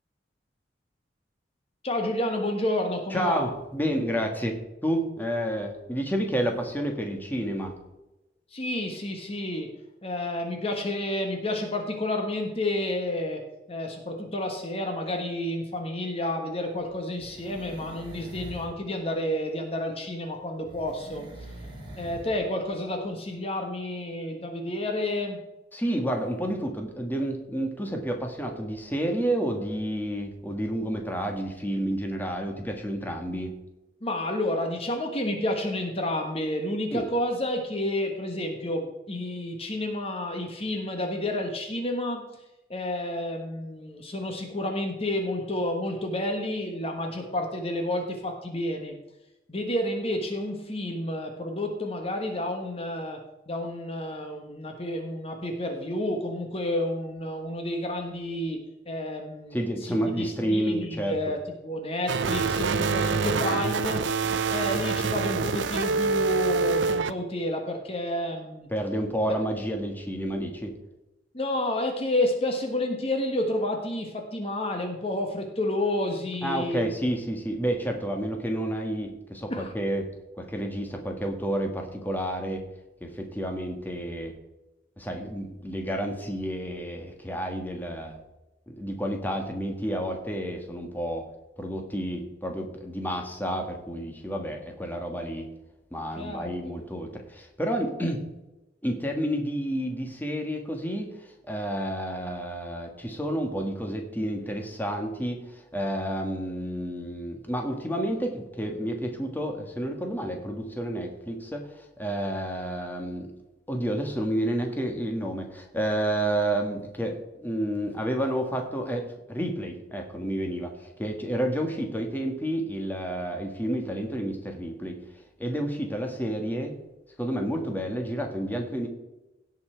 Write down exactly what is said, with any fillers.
Ciao Giuliano, buongiorno, come va? Ciao, bene, grazie. Tu eh, mi dicevi che hai la passione per il cinema. Sì, sì, sì, eh, mi piace, mi piace particolarmente, eh, soprattutto la sera, magari in famiglia, vedere qualcosa insieme, ma non disdegno anche di andare, di andare al cinema quando posso. Eh, te hai qualcosa da consigliarmi da vedere? Sì, guarda, un po' di tutto. De- mm, tu sei più appassionato di serie o di, o di lungometraggi, di film in generale, o ti piacciono entrambi? Ma allora, diciamo che mi piacciono entrambe. L'unica Mm. cosa è che, per esempio, i cinema, i film da vedere al cinema ehm, sono sicuramente molto, molto belli, la maggior parte delle volte fatti bene. Vedere invece un film prodotto magari da un, eh, da un, eh, una, pe- una pay-per-view, comunque un- uno dei grandi Sì, ehm, di- insomma, siti di di streaming, streaming, eh, certo. tipo Netflix piuttosto che Prime, eh, lì ci vado un pochettino più con cautela perché Perde un po' la eh, magia del cinema, dici? no, è che spesso e volentieri li ho trovati fatti male, un po' Ah, ok, frettolosi. sì, sì, sì. Beh, certo, a meno che non hai, che so, qualche, qualche regista, qualche autore in particolare che effettivamente, sai, le garanzie che hai del- di qualità, altrimenti a volte sono un po' prodotti proprio di massa, per cui dici, vabbè, è quella roba lì, ma non vai Certo. molto oltre. Però in, in termini di, di serie così, eh, ci sono un po' di cosettine interessanti. Ehm, ma ultimamente che mi è piaciuto, se non ricordo male, è produzione Netflix. ehm, oddio, adesso non mi viene neanche il nome. ehm, che mh, avevano fatto eh, Ripley, ecco, non mi veniva. Che c- era già uscito ai tempi il, il film Il talento di mister Ripley ed è uscita la serie, secondo me molto bella, girata in bianco e nero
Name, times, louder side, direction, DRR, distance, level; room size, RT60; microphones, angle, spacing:
voice 1, 1.8-3.5 8.5-9.7 10.0-13.4 13.7-21.5 22.0-25.4 34.0-42.3 42.7-49.0 49.5-53.2 53.5-59.6 59.9-64.2 64.5-68.7 71.3-76.9 79.5-79.7 96.2-96.5, left 1 dB, 30° left, 3 dB, 1.3 m, -30 dB
voice 2, 3.1-7.7 25.7-33.5 36.9-37.0 59.5-61.2 68.7-70.7 76.4-80.1 80.4-82.6 83.0-84.3 85.0-88.2 88.7-91.2 91.6-95.5 95.9-98.2 98.8-113.3 113.7-125.0 125.4-126.7 127.2-128.9, right 1 dB, 10° left, 3 dB, 1.5 m, -30 dB
sound 1, 16.8-18.8 20.6-22.4 22.6-22.7, right 1 dB, 25° right, 3.1 m, -43 dB
sound 2, 62.1-67.1, right 4 dB, 80° right, 0.6 m, -26 dB
17.0 x 5.7 x 4.5 m, 0.96 s
head